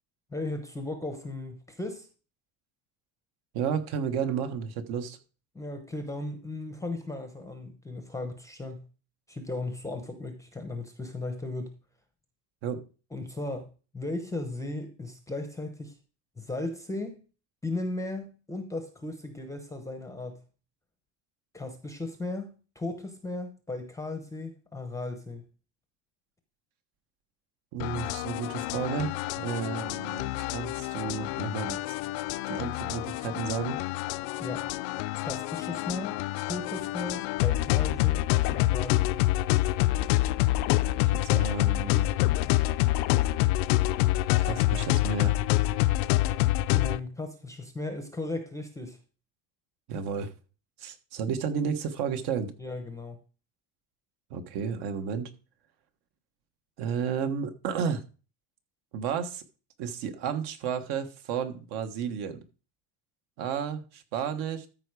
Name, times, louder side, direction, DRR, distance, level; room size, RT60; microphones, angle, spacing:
voice 1, 0.3-2.1 5.5-8.9 9.3-11.8 13.1-16.0 16.4-17.2 17.6-20.4 21.5-25.4 34.4-34.7 35.2-36.2 36.4-38.3 38.5-39.3 46.7-49.0 52.6-53.2, left 2 dB, 5° left, 7 dB, 0.8 m, -36 dB
voice 2, 3.5-5.2 12.6-12.8 27.7-31.9 32.5-33.8 41.0-42.1 44.4-45.4 49.9-50.3 50.8-52.5 54.3-55.3 56.8-58.0 58.9-59.4 59.8-62.4 63.4-64.7, right 7 dB, 50° right, 8 dB, 1.4 m, -32 dB
sound 1, 27.8-47.0, left 17 dB, 70° left, 0.7 m, -27 dB
13.5 x 4.8 x 4.8 m, 0.34 s
cardioid pair, 155°, 49 cm